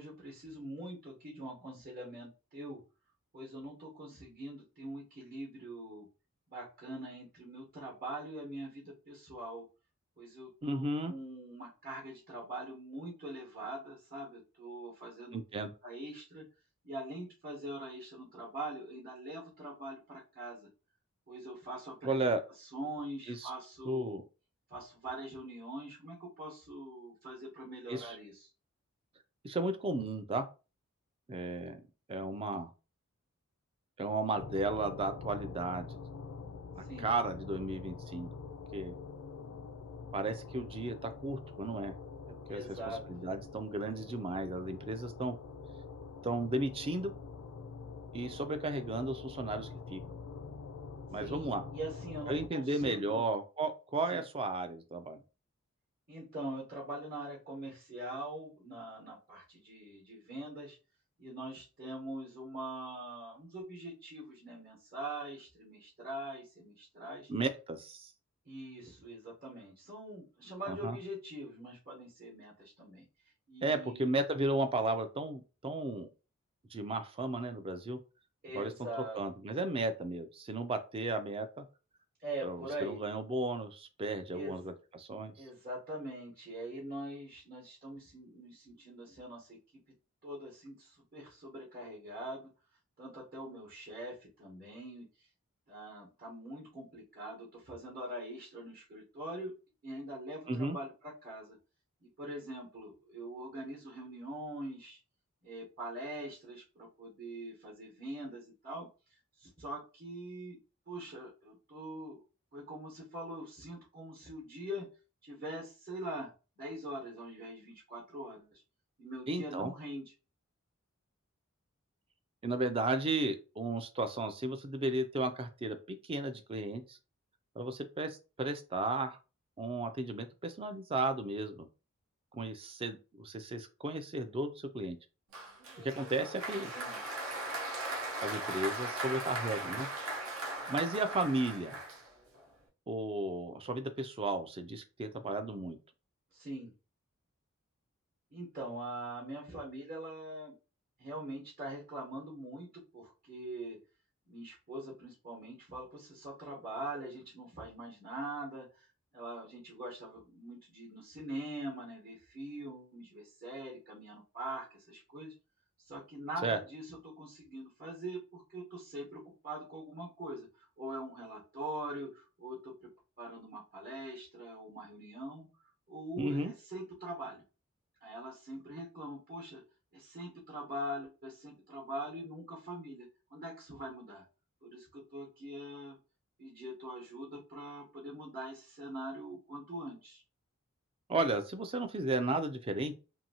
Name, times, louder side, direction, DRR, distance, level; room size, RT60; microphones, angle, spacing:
voice 1, 0.0-2.8 3.3-6.1 6.5-9.7 10.2-15.4 15.8-16.4 16.8-20.7 21.3-24.2 24.7-28.5 36.9-37.1 42.5-43.0 51.2-53.2 54.1-54.2 56.1-60.8 61.2-67.3 68.5-73.1 73.5-74.1 78.4-79.2 82.2-83.0 84.3-84.6 85.4-89.6 90.2-92.5 93.0-95.1 95.7-99.5 99.8-101.6 102.0-105.0 105.4-108.9 109.4-110.6 110.9-112.2 112.5-114.9 115.2-118.5 119.0-120.0 136.5-137.0 146.3-146.7 148.3-150.5 151.0-153.8 154.3-158.8 159.1-165.3 165.8-172.9 173.2-175.5 175.9-177.4 178.0-179.6 179.9-184.2 184.6-186.0 186.4-190.2, right 1 dB, 45° right, -3 dB, 1.1 m, -43 dB
voice 2, 10.6-11.1 15.3-15.7 22.0-22.4 23.3-23.5 23.8-24.2 27.9-28.2 29.4-30.5 31.3-31.8 32.1-32.7 34.0-36.0 36.8-38.3 38.7-38.9 40.1-41.9 42.5-42.6 43.1-45.4 46.2-47.1 48.1-50.0 51.1-51.6 52.3-55.2 67.3-68.1 70.7-71.0 73.6-76.1 76.7-78.0 78.5-78.7 79.1-81.7 82.4-85.3 100.5-100.8 119.3-119.7 122.4-127.0 127.6-129.2 129.6-131.7 132.3-135.0 135.8-136.7 138.2-139.9 140.7-141.8 142.9-145.8 166.4-166.6 176.2-176.5 191.1-192.9, right 2 dB, 25° right, 9 dB, 0.3 m, -34 dB
sound 1, 34.3-52.5, left 4 dB, 75° left, 0.3 m, -46 dB
Applause, 135.3-142.4, right 1 dB, 75° right, 0.9 m, -39 dB
2.8 x 2.6 x 2.7 m, 0.32 s
head